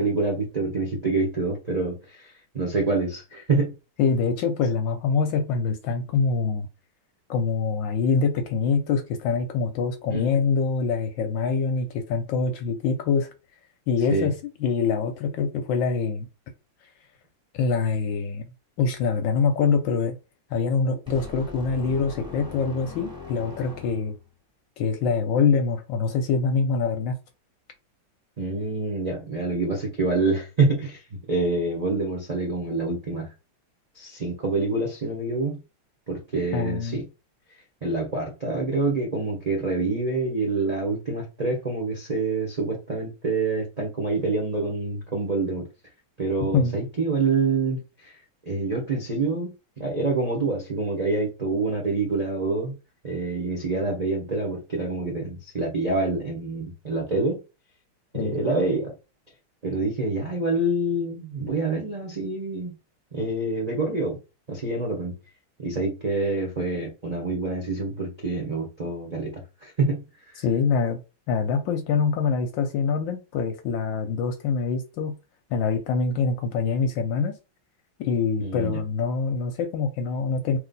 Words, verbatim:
películas viste porque me dijiste que viste dos, pero no sé cuáles. Sí, de hecho, pues la más famosa es cuando están como, como ahí de pequeñitos, que están ahí como todos Mm, comiendo, la de Hermione, que están todos chiquiticos, y esas, Sí, y la otra creo que fue la de, la de, uy, la verdad no me acuerdo, pero eh, habían uno- dos, creo que una del libro secreto o algo así, y la otra que, que es la de Voldemort, o no sé si es la misma, la verdad. Mm, ya, mira, lo que pasa es que igual eh, Voldemort sale como en las últimas cinco películas, si no me equivoco, porque Ah, sí, en la cuarta creo que como que revive y en las últimas tres como que se supuestamente están como ahí peleando con, con Voldemort. Pero, ¿sabes qué? Igual eh, yo al principio ah, era como tú, así como que había visto una película o dos eh, y ni siquiera las veía enteras porque era como que te- si la pillaba en, en, en la tele, eh, sí. la veía. Pero dije, ya, igual voy a verla así eh, de corrido, así en orden. Y sabéis que fue una muy buena decisión porque me gustó Caleta. Sí, la, la verdad, pues yo nunca me la he visto así en orden, pues las dos que me he visto me la vi también en compañía de mis hermanas, y, Mm, pero ya. no, no sé, como que no, no tengo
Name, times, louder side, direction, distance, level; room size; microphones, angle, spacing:
voice 1, 0.0-3.7 10.1-10.4 14.1-14.3 28.4-33.3 33.9-35.6 36.1-37.0 37.8-45.7 46.2-48.2 48.5-52.7 53.0-57.4 58.1-58.9 59.6-62.7 63.1-64.2 64.5-65.2 65.6-70.4 78.4-78.8, right 3 dB, 55° right, 0.4 m, -26 dB
voice 2, 4.0-6.7 7.3-13.3 13.9-16.3 17.5-18.5 18.8-20.2 20.5-24.2 24.8-27.2 36.5-37.0 46.5-46.7 58.1-58.4 70.4-71.0 71.3-75.1 75.5-77.4 78.0-80.6, left 5 dB, 70° left, 1.1 m, -24 dB
sound 1, 21.1-24.3, left 3 dB, 5° right, 1.1 m, -40 dB
3.1 x 3.0 x 3.9 m
omnidirectional pair, 2.4 m